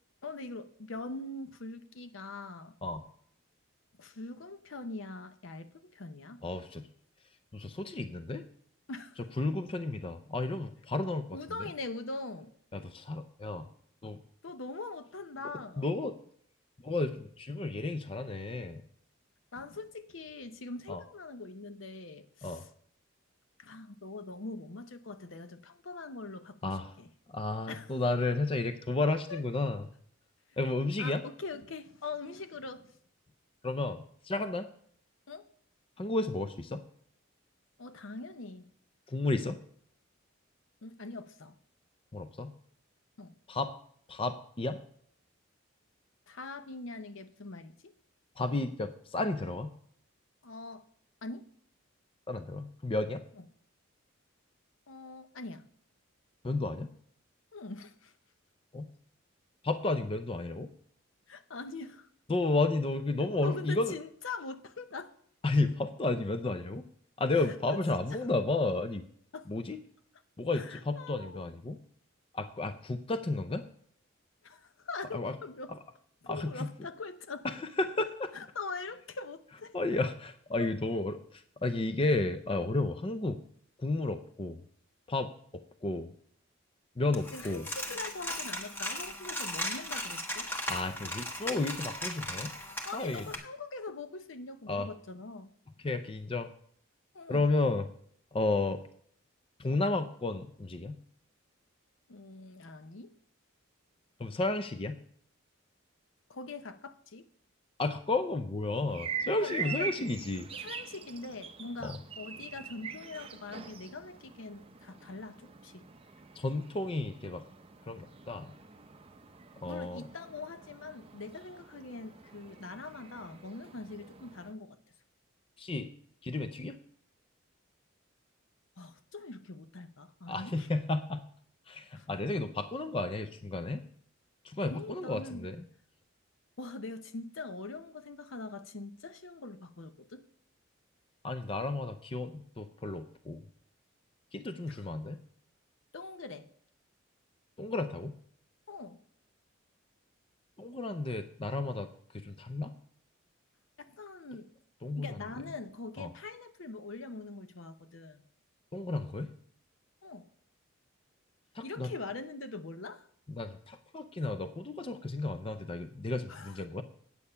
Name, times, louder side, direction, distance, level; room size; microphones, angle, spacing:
voice 1, 0.2-2.7 4.0-6.4 8.9-9.2 11.3-12.5 14.4-15.9 19.5-22.7 23.6-27.1 27.7-27.9 29.3-29.4 31.0-33.0 35.3-35.5 37.8-38.7 40.8-41.5 43.2-43.4 46.3-47.9 50.4-50.9 51.2-51.5 53.4-53.5 54.9-55.7 57.5-58.1 61.3-62.1 63.4-65.1 67.5-67.8 69.3-69.5 70.5-71.5 74.4-75.7 76.2-77.5 78.3-79.8 80.6-80.7 87.3-90.5 92.8-95.5 97.1-97.5 102.1-103.1 106.3-107.3 109.4-110.1 110.5-115.8 119.7-124.8 128.8-130.7 131.9-132.1 134.7-135.5 136.6-140.2 144.7-144.9 145.9-146.5 148.7-149.0 153.8-154.5 155.0-158.2 160.0-160.3 161.6-163.1 166.3-166.6, left 3 dB, 70° left, 0.7 m, -43 dB
voice 2, 6.4-6.9 7.5-8.4 9.4-11.7 12.7-13.7 14.0-14.2 15.8-16.2 16.8-18.8 20.9-21.0 22.4-22.6 26.6-26.9 27.3-29.8 30.6-31.2 33.6-34.7 36.0-36.8 39.1-39.6 42.1-42.5 43.5-43.7 44.1-44.8 48.4-49.7 52.3-53.2 56.4-56.9 58.7-58.9 59.6-60.7 62.3-63.9 65.4-66.8 67.2-69.1 69.5-69.8 70.4-71.8 72.3-73.6 75.1-75.3 75.7-75.8 76.3-76.7 77.4-78.3 79.7-83.4 83.8-84.6 85.1-86.1 87.0-87.7 90.7-92.5 92.9-93.2 94.7-94.9 95.8-96.5 97.3-97.9 98.3-98.8 99.6-101.0 104.2-105.0 107.8-110.5 111.8-112.0 116.4-117.4 117.9-118.5 119.6-120.1 125.6-125.9 126.2-126.8 130.3-131.2 131.7-133.8 134.4-135.6 141.2-143.4 144.3-145.2 147.6-148.2 150.6-152.7 154.8-155.2 156.0-156.1 158.7-159.3 161.5-161.9 163.4-166.8, left 2 dB, 25° left, 0.5 m, -32 dB
Coin (dropping), 87.1-93.4, left 1 dB, 10° left, 1.1 m, -37 dB
sound 1, 108.9-124.5, right 6 dB, 30° right, 0.6 m, -44 dB
8.7 x 8.4 x 5.6 m
head